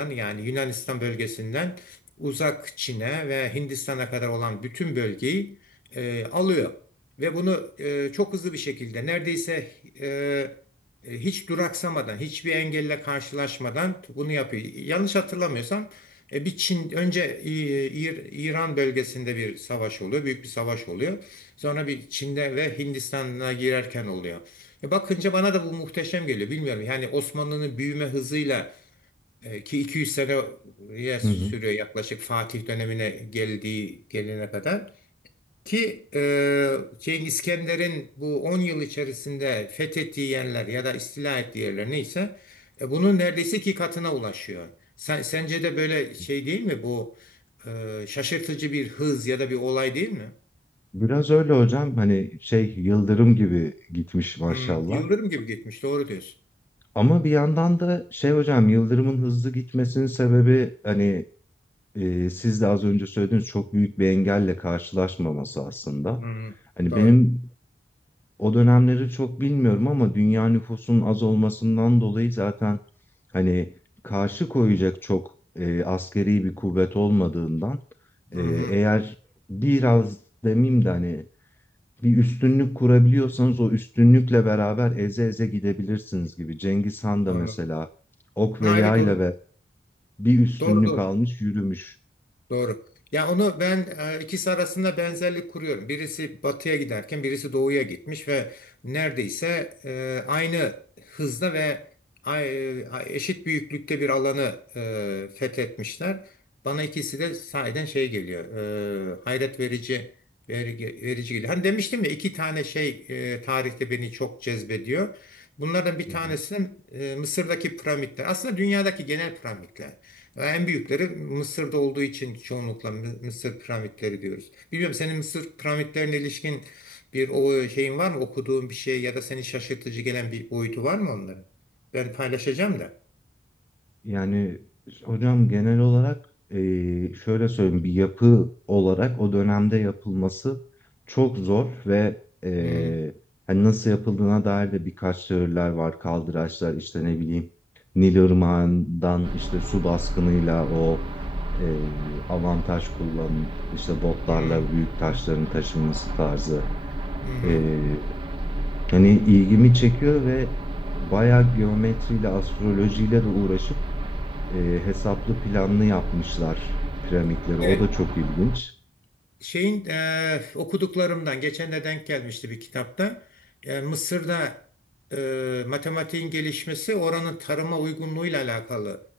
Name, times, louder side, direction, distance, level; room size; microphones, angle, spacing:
voice 1, 0.0-5.6 5.9-6.8 7.2-10.6 11.0-28.8 29.4-34.9 35.7-44.7 45.0-47.3 47.6-50.3 54.5-56.3 66.2-66.6 66.9-67.1 78.3-78.8 87.3-87.5 88.6-89.2 90.6-91.0 92.5-92.8 93.1-101.8 102.2-106.3 106.6-110.1 110.5-131.4 131.9-132.9 142.6-142.9 154.3-154.6 157.2-157.6 167.6-167.8 169.4-173.2 173.6-174.6 175.1-179.0, left 2 dB, 50° left, 1.3 m, -27 dB
voice 2, 31.2-31.5 50.9-55.0 57.0-61.2 61.9-66.3 66.8-67.4 68.4-72.8 73.3-73.7 74.0-75.2 75.6-77.8 78.3-79.1 79.5-80.2 80.4-81.2 82.0-87.9 88.4-89.3 90.2-91.9 134.0-134.6 134.9-136.2 136.5-140.6 141.1-142.1 142.4-143.1 143.5-147.5 148.0-151.0 151.5-156.7 157.4-158.1 158.9-160.5 161.0-163.7 164.5-166.8 167.0-168.7, left 1 dB, 10° left, 0.5 m, -21 dB
sound 1, 149.2-168.6, right 1 dB, 25° right, 1.0 m, -29 dB
11.5 x 8.0 x 8.3 m
head